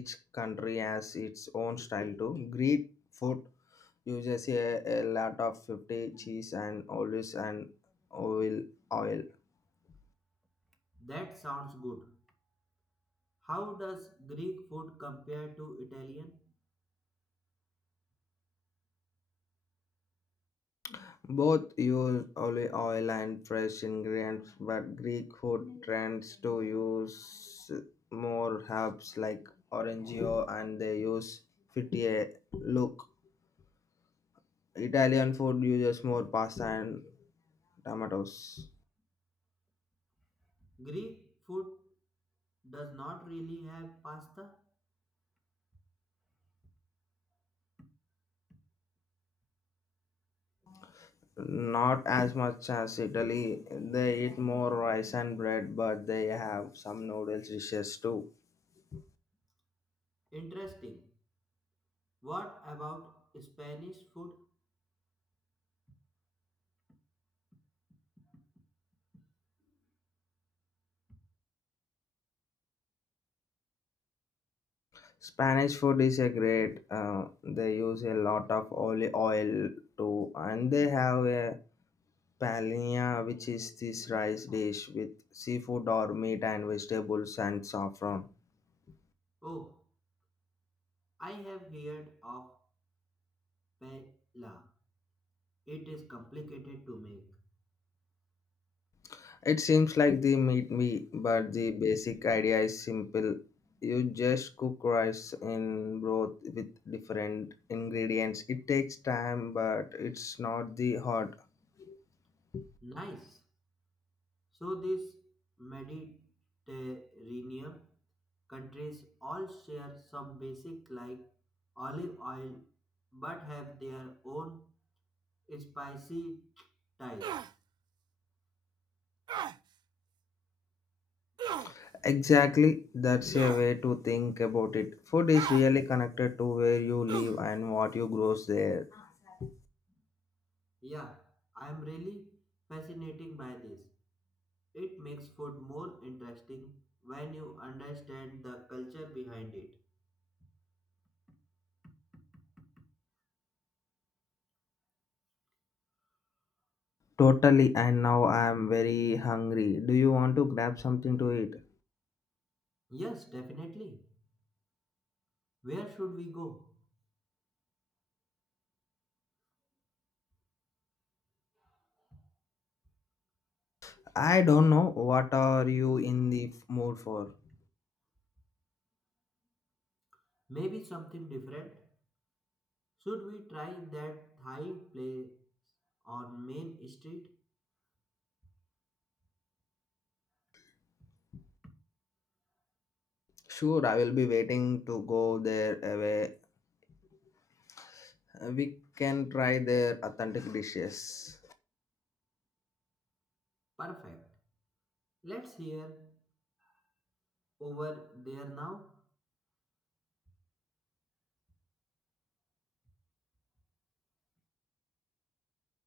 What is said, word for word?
Each country has its own style too. Greek food uses a, a lot of fifty cheese and olives and oil oil. That sounds good. How does Greek food compare to Italian? Both use olive oil and fresh ingredients, but Greek food tends to use more herbs like orange and they use fifty look. Italian food uses more pasta and tomatoes. Greek food does not really have pasta. Not as much as Italy. They eat more rice and bread, but they have some noodles dishes too. Interesting. What about Spanish food? Spanish food is a great. Uh, they use a lot of olive oil too, and they have a paella, which is this rice dish with seafood or meat and vegetables and saffron. Oh, I have heard of paella. It is complicated to make. It seems like the meat me, but the basic idea is simple. You just cook rice in broth with different ingredients. It takes time, but it's not the hard. Nice. So these Mediterranean countries all share some basic like olive oil but have their own spicy ties. Exactly, that's a way to think about it. Food is really connected to where you live and what you grows there. Yeah, I am really fascinated by this. It makes food more interesting when you understand the culture behind it. Totally, and now I am very hungry. Do you want to grab something to eat? Yes, definitely. Where should we go? I don't know. What are you in the mood for? Maybe something different? Should we try that Thai place on Main Street? Sure, I will be waiting to go there away. Uh, We can try their authentic dishes. Perfect. Let's hear over there now.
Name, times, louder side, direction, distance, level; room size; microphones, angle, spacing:
voice 1, 0.0-2.8 3.2-3.4 4.1-7.6 8.1-8.6 8.9-9.2 20.8-27.8 28.1-29.4 29.7-31.4 31.8-32.3 32.5-32.9 34.7-37.0 37.8-38.6 50.7-51.1 51.4-58.2 58.9-59.0 75.2-79.7 80.0-81.6 82.4-85.1 85.3-88.2 99.1-103.4 103.8-111.3 111.8-112.0 112.5-112.6 131.6-139.5 157.2-161.5 173.8-177.3 193.5-196.3 197.8-198.1 198.4-198.7 199.0-201.4, left 6 dB, 45° left, 1.0 m, -30 dB
voice 2, 11.0-12.1 13.4-16.4 40.8-41.8 42.6-44.6 60.3-61.1 62.2-64.5 89.4-89.8 91.2-92.6 93.8-94.7 95.7-97.4 112.8-113.4 114.6-115.2 115.6-116.3 116.7-117.9 118.5-121.3 121.8-122.7 123.1-124.7 125.5-126.7 127.0-127.4 140.8-142.4 142.7-143.8 144.7-146.7 147.0-149.7 162.9-164.1 165.6-166.8 180.5-181.9 183.0-185.4 186.0-187.4 203.8-204.3 205.2-206.2 206.6-206.7 207.6-209.0, equal, ahead, 2.5 m, -43 dB
sound 1, 127.2-127.5 129.3-129.6 131.4-131.7 133.3-133.7 135.3-135.7 137.1-137.4, right 10 dB, 75° right, 0.5 m, -36 dB
10.0 x 5.6 x 5.6 m
wide cardioid pair, 175°, 8 cm